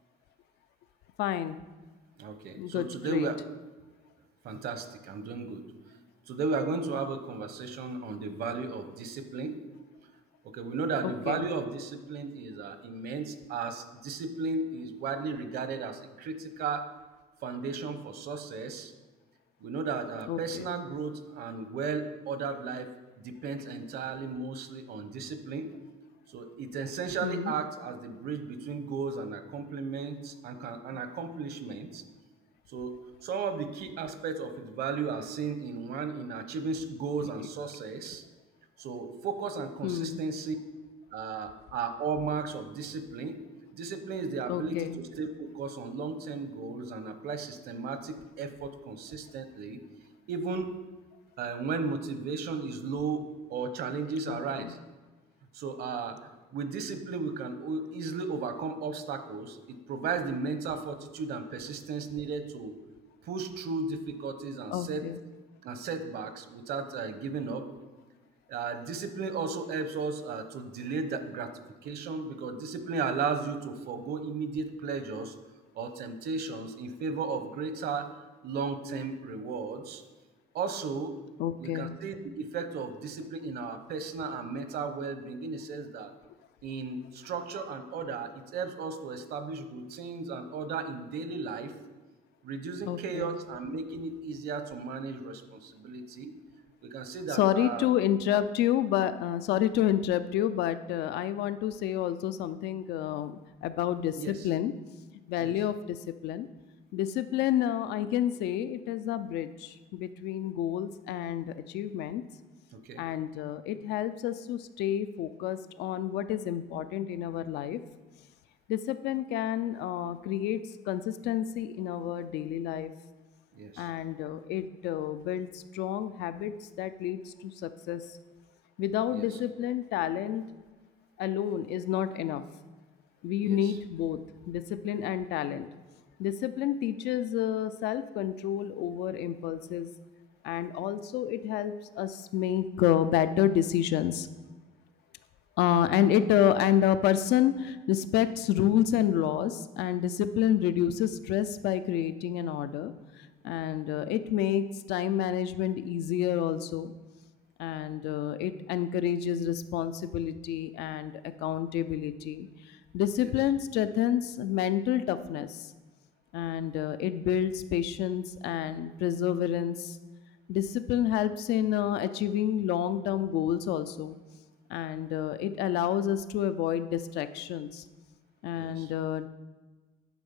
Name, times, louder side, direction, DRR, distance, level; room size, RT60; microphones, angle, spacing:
voice 1, 1.2-1.6 2.6-3.3 11.0-11.5 20.3-20.7 27.2-27.5 30.9-31.0 39.8-40.2 44.5-45.0 54.3-54.7 64.7-65.2 81.4-81.9 92.9-93.4 97.4-103.4 103.6-104.7 105.3-106.5 106.9-112.2 113.0-117.8 118.7-120.6 120.9-122.9 123.8-128.2 128.8-130.4 131.2-132.4 133.2-134.2 134.5-135.7 136.2-139.9 140.4-144.3 145.6-156.9 157.6-161.1 161.4-165.7 166.3-170.0 170.5-174.2 174.7-177.9 178.4-179.3, left 11 dB, 80° left, 12 dB, 0.5 m, -29 dB
voice 2, 2.2-3.4 4.4-5.6 6.3-9.5 10.4-16.8 17.4-18.9 19.6-22.9 23.2-25.7 26.3-32.0 32.7-33.0 33.2-38.2 38.8-40.6 41.1-43.4 43.7-44.9 45.2-49.8 50.3-50.7 51.4-53.2 53.5-54.8 55.5-56.2 56.5-59.6 59.9-62.8 63.2-65.0 65.6-67.6 68.5-71.5 71.8-75.3 75.7-78.1 78.4-80.0 80.5-81.1 81.6-86.1 86.6-91.7 92.4-96.3 96.8-97.9 104.2-104.5 105.4-105.5 112.7-113.0 123.5-123.9 129.1-129.3 133.4-133.8 163.2-163.3 178.5-178.9, right 4 dB, 70° right, 9 dB, 1.0 m, -35 dB
9.1 x 6.3 x 5.4 m, 1.3 s
cardioid pair, 110°, 17 cm